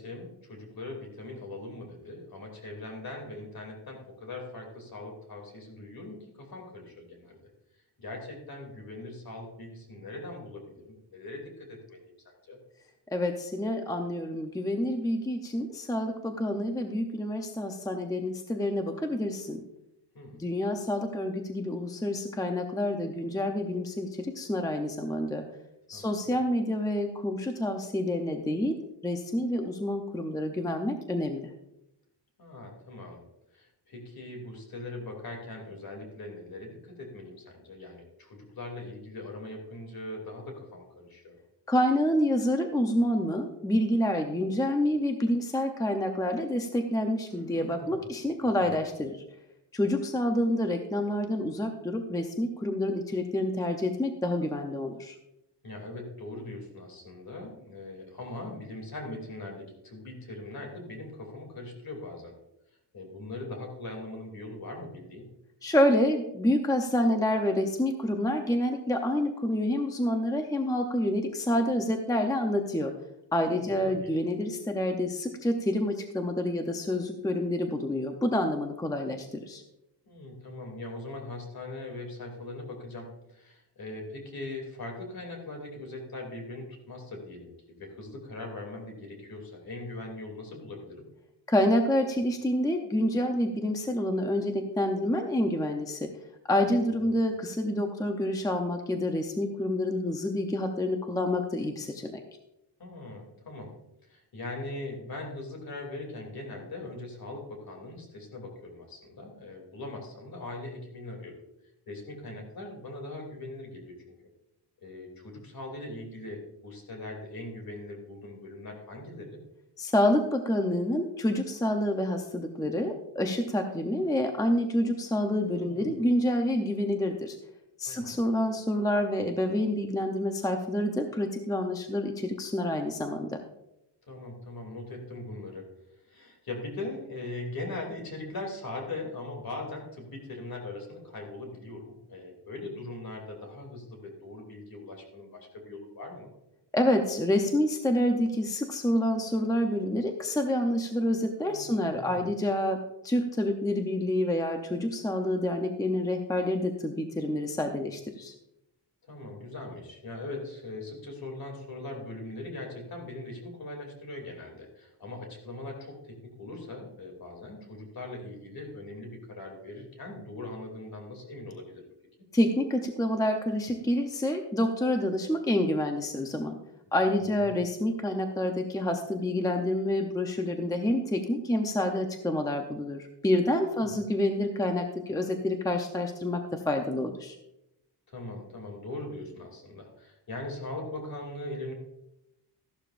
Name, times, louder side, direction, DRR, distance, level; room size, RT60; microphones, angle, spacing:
voice 1, 0.0-7.4 8.0-12.6 20.1-20.4 25.9-26.3 32.4-33.2 33.5-41.4 47.5-48.1 48.4-49.0 55.6-62.3 62.9-65.3 73.4-74.1 80.1-91.1 96.8-97.1 102.8-103.7 104.0-111.4 111.9-114.2 114.8-119.4 125.5-126.0 127.8-128.2 134.1-135.7 136.0-146.3 151.2-152.3 159.1-171.8 177.2-177.5 183.7-184.0 188.1-191.7, left 2 dB, 55° left, 2 dB, 2.8 m, -41 dB
voice 2, 13.1-19.6 20.3-25.4 25.9-28.8 29.0-31.5 41.7-49.2 49.7-55.2 65.6-72.9 73.3-79.6 91.5-96.1 96.5-102.2 119.8-127.4 127.8-133.4 146.7-158.3 172.3-176.6 176.9-187.4, left 1 dB, 10° left, 4 dB, 0.6 m, -28 dB
14.0 x 11.5 x 2.5 m, 0.87 s
wide cardioid pair, 175°, 42 cm